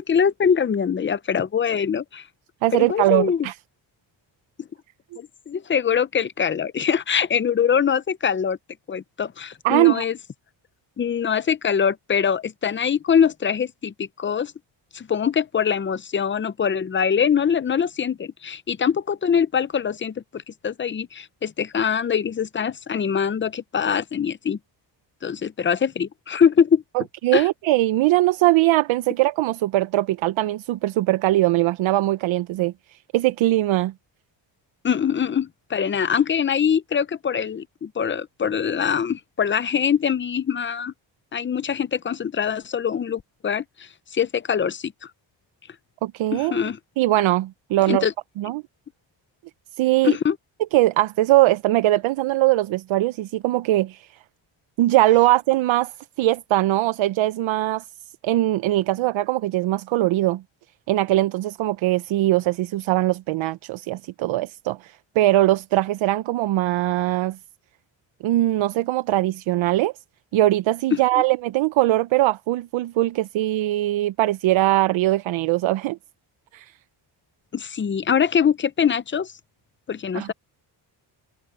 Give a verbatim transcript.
qué lo están cambiando ya? Pero bueno. Va a ser el calor. Sí, seguro que el calor. En Oruro no hace calor, te cuento. Ah, no es, no hace calor, pero están ahí con los trajes típicos. Supongo que es por la emoción o por el baile, no, no lo sienten. Y tampoco tú en el palco lo sientes porque estás ahí festejando y les estás animando a que pasen y así. Entonces, pero hace frío. Ok, mira, no sabía, pensé que era como súper tropical, también súper, súper cálido, me lo imaginaba muy caliente ese, ese clima. Mm, mm, mm, para nada. Aunque en ahí creo que por el, por, por la, por la gente misma, hay mucha gente concentrada en solo un lugar, sí hace calorcito. Ok, Ujú. y bueno, lo normal, Entonces, ¿no? Sí, ujú. fíjate que hasta eso está, me quedé pensando en lo de los vestuarios y sí, como que ya lo hacen más fiesta, ¿no? O sea, ya es más, en, en el caso de acá, como que ya es más colorido. En aquel entonces, como que sí, o sea, sí se usaban los penachos y así todo esto, pero los trajes eran como más, mm, no sé, como tradicionales. Y ahorita sí ya le meten color, pero a full, full, full, que sí pareciera Río de Janeiro, ¿sabes? Sí, ahora que busqué penachos, porque no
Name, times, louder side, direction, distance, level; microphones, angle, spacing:
voice 1, 0.0-2.2 2.7-3.5 5.2-8.6 8.9-10.2 11.0-14.5 14.9-24.6 25.2-26.8 27.3-27.5 34.8-40.9 41.3-44.9 46.3-46.8 47.9-48.1 50.0-50.4 77.5-79.3 79.9-80.3, left 7 dB, 25° left, 0.6 m, -23 dB
voice 2, 2.6-3.5 9.6-10.0 26.9-33.9 46.0-46.6 47.0-48.1 48.4-48.6 49.8-50.2 50.7-54.2 54.8-55.9 56.2-57.9 58.2-60.4 60.9-67.4 68.2-69.9 70.3-76.0 76.5-76.7 80.1-80.3, right 16 dB, 85° right, 0.7 m, -21 dB
cardioid pair, 130°, 46 cm